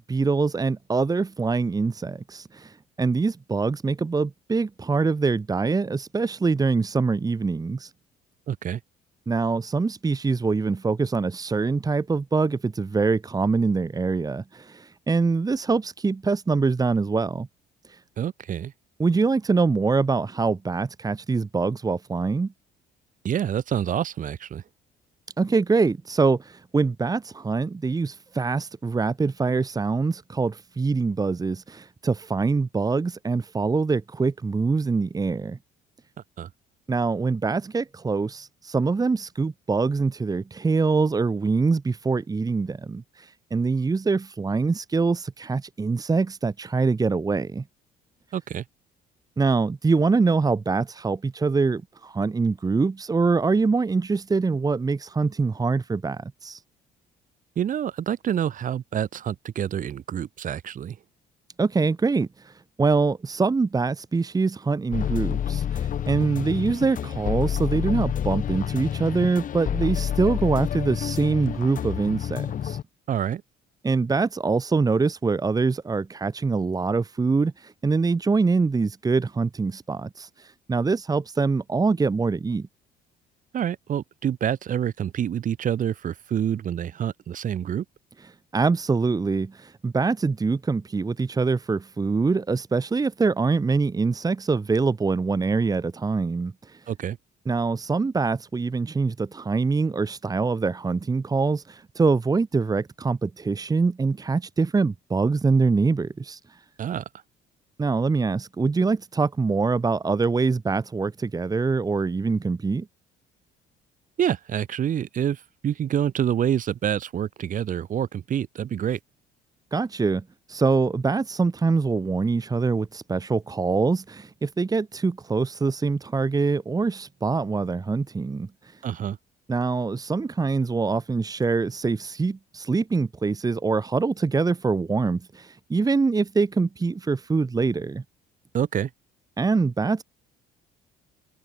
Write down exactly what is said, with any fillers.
beetles, and other flying insects. And these bugs make up a big part of their diet, especially during summer evenings. Okay. Now, some species will even focus on a certain type of bug if it's very common in their area. And this helps keep pest numbers down as well. Okay. Would you like to know more about how bats catch these bugs while flying? Yeah, that sounds awesome, actually. Okay, great. So, when bats hunt, they use fast, rapid fire sounds called feeding buzzes to find bugs and follow their quick moves in the air. Uh-huh. Now, when bats get close, some of them scoop bugs into their tails or wings before eating them. And they use their flying skills to catch insects that try to get away. Okay. Now, do you want to know how bats help each other hunt in groups, or are you more interested in what makes hunting hard for bats? You know, I'd like to know how bats hunt together in groups, actually. Okay, great. Well, some bat species hunt in groups, and they use their calls so they do not bump into each other, but they still go after the same group of insects. All right. And bats also notice where others are catching a lot of food, and then they join in these good hunting spots. Now, this helps them all get more to eat. All right. Well, do bats ever compete with each other for food when they hunt in the same group? Absolutely. Bats do compete with each other for food, especially if there aren't many insects available in one area at a time. Okay. Now, some bats will even change the timing or style of their hunting calls to avoid direct competition and catch different bugs than their neighbors. Ah. Now, let me ask, would you like to talk more about other ways bats work together or even compete? Yeah, actually, if you could go into the ways that bats work together or compete, that'd be great. Gotcha. So, bats sometimes will warn each other with special calls if they get too close to the same target or spot while they're hunting. Uh huh. Now, some kinds will often share safe sleep- sleeping places or huddle together for warmth, even if they compete for food later. Okay. And bats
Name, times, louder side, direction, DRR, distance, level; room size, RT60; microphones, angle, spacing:
voice 1, 0.1-7.9 9.3-17.5 17.9-18.0 19.0-22.5 25.4-35.6 36.9-47.6 49.4-56.6 61.6-72.8 73.8-82.7 88.5-96.8 97.5-106.4 107.8-112.9 119.7-128.8 129.5-138.0 139.4-140.0, right 4 dB, 20° right, 2.1 m, -24 dB
voice 2, 8.5-8.8 18.2-18.7 23.2-24.6 36.4-36.5 48.3-48.6 57.6-61.0 73.1-73.4 83.5-87.8 96.9-97.2 106.8-107.0 114.2-119.0 128.8-129.2 138.5-138.9, right 9 dB, 50° right, 3.8 m, -27 dB
sound 1, 64.9-72.8, left 9 dB, 50° left, 6.4 m, -28 dB
open air
cardioid pair, 110°, 17 cm